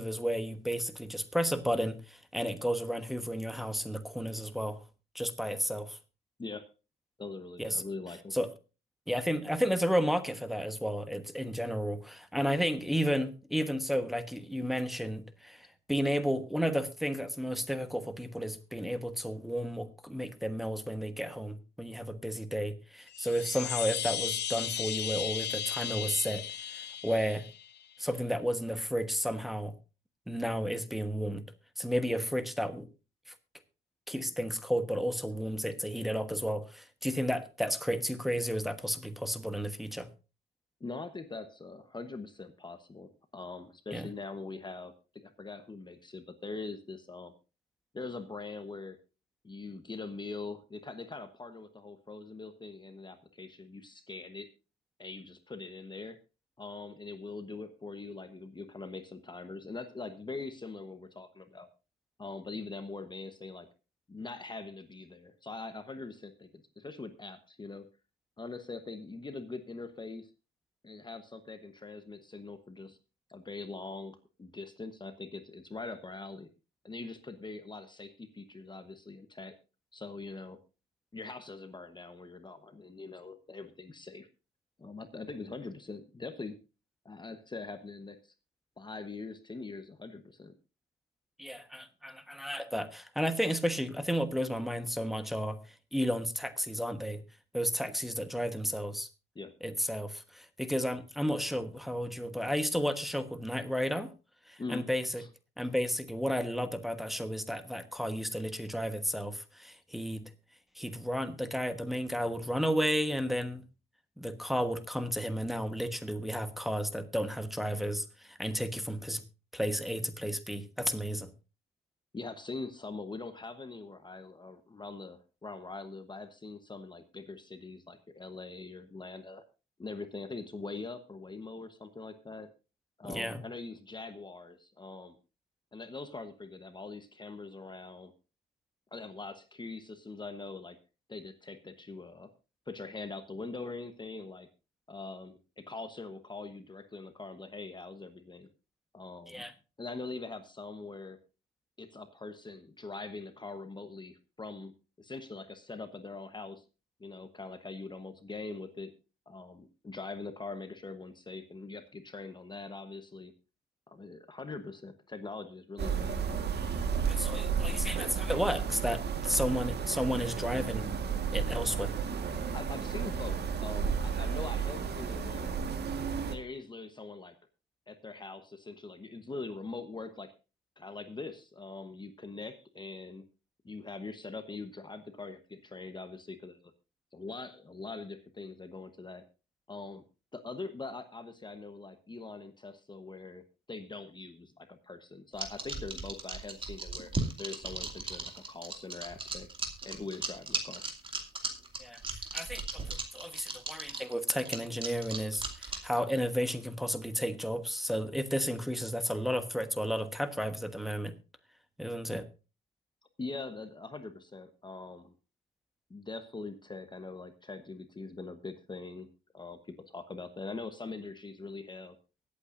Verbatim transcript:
is where you basically just press a button and it goes around hoovering your house in the corners as well, just by itself. Yeah, those are really good. Yes. I really like them. So yeah, I think I think there's a real market for that as well. It's in general, and I think even even so, like you, you mentioned, being able one of the things that's most difficult for people is being able to warm or make their meals when they get home when you have a busy day. So if somehow if that was done for you, where, or if the timer was set, where something that was in the fridge somehow now is being warmed. So maybe a fridge that keeps things cold but also warms it to heat it up as well. Do you think that that's cra- too crazy, or is that possibly possible in the future? No, I think that's a hundred percent possible. Um, Yeah. especially now when we have, I think I forgot who makes it, but there is this um, there's a brand where you get a meal. They kind they kind of partner with the whole frozen meal thing in an application. You scan it and you just put it in there, um, and it will do it for you. Like you, you'll kind of make some timers, and that's like very similar to what we're talking about. Um, but even that more advanced thing, like not having to be there. So I I one hundred percent think it's, especially with apps, you know. Honestly, I think you get a good interface and have something that can transmit signal for just a very long distance. I think it's it's right up our alley. And then you just put very a lot of safety features obviously intact. So, you know, your house doesn't burn down where you're gone, and you know, everything's safe. Um, I, th- I think it's one hundred percent definitely. I- I'd say happening in the next five years, ten years, one hundred percent. Yeah, and, and, and I like that. And I think especially, I think what blows my mind so much are Elon's taxis, aren't they? Those taxis that drive themselves Yeah. itself. Because I'm I'm not sure how old you were, but I used to watch a show called Knight Rider, and Mm. basic and basically what I loved about that show is that that car used to literally drive itself. He'd he'd run the guy, the main guy would run away, and then the car would come to him. And now literally we have cars that don't have drivers and take you from pos- place A to place B. That's amazing. Yeah, I've seen some. of- We don't have any where I uh, around the around where I live. I have seen some in like bigger cities like your L A or Atlanta and everything. I think it's Way Up or Waymo or something like that. Um, Yeah. I know you use Jaguars. Um, and th- those cars are pretty good. They have all these cameras around. They have a lot of security systems. I know, like they detect that you uh put your hand out the window or anything. Like um, a call center will call you directly in the car and be like, "Hey, how's everything?" Um, Yeah. and I know they even have some where it's a person driving the car remotely from essentially like a setup at their own house, you know, kind of like how you would almost game with it, um, driving the car, making sure everyone's safe, and you have to get trained on that, obviously. I mean, one hundred percent, the technology is really advanced. So like you saying that's how it works, that someone someone is driving it elsewhere. I've, I've seen both. Um, I, I know I haven't seen it where there is literally someone like at their house, essentially, like it's literally remote work, like kind of like this. Um, you connect and you have your setup and you drive the car. You have to get trained, obviously, because there's a, a lot, a lot of different things that go into that. Um, the other, but I, obviously, I know like Elon and Tesla where they don't use like a person. So I, I think there's both. I have seen it where there's someone essentially like a call center aspect and who is driving the car. Yeah, I think the- the- obviously the worrying thing with tech and engineering is how innovation can possibly take jobs. So if this increases, that's a lot of threat to a lot of cab drivers at the moment, isn't it? Yeah, that a hundred percent. Um, definitely tech. I know like ChatGPT has been a big thing. Um, people talk about that. I know some industries really have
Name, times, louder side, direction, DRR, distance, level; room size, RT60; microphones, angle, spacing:
voice 1, 0.0-4.8 5.1-6.0 7.6-7.8 8.3-8.5 9.1-26.4 26.7-27.4 28.0-29.7 30.3-31.4 31.8-32.9 34.1-40.1 43.9-44.1 91.4-95.6 95.9-97.2 97.5-99.1 99.6-104.1 104.5-105.2 105.6-110.3 110.8-113.6 114.2-119.2 119.5-121.3 133.0-133.4 149.3-149.5 167.1-170.9 171.3-171.9 201.8-202.0 202.3-211.1 211.8-212.3, equal, ahead, 8 dB, 1.2 m, -32 dB
voice 2, 7.2-8.3 16.1-16.2 40.8-44.9 45.2-47.3 47.9-49.0 49.4-54.5 55.0-56.2 56.6-61.7 62.2-63.7 64.1-67.9 68.4-70.3 70.8-73.0 73.3-76.5 76.8-79.5 79.9-80.6 81.1-84.3 84.8-86.6 87.0-88.3 88.8-90.5 99.3-99.5 104.6-104.9 105.2-105.3 122.1-129.4 129.8-132.5 133.0-135.2 135.7-138.1 138.9-140.8 141.1-142.3 142.7-144.5 144.9-148.5 148.9-149.4 149.8-151.2 151.8-156.6 157.0-158.9 159.3-163.3 163.9-166.4 166.8-167.0 172.5-175.6 176.2-177.3 177.9-180.3 180.8-183.2 183.6-186.7 187.1-189.2 189.7-190.0 190.3-197.1 197.4-199.5 199.8-200.8 213.2-215.1 215.9-222.0, left 3 dB, 25° left, 9 dB, 1.1 m, -43 dB
Chime, 23.1-27.8, left 10 dB, 60° left, 0.6 m, -35 dB
sound 1, 165.8-176.4, right 6 dB, 55° right, 1.6 m, -33 dB
sound 2, 195.3-206.0, right 3 dB, 25° right, 2.5 m, -36 dB
23.5 x 8.6 x 2.6 m, 0.30 s
cardioid pair, 90°, 20 cm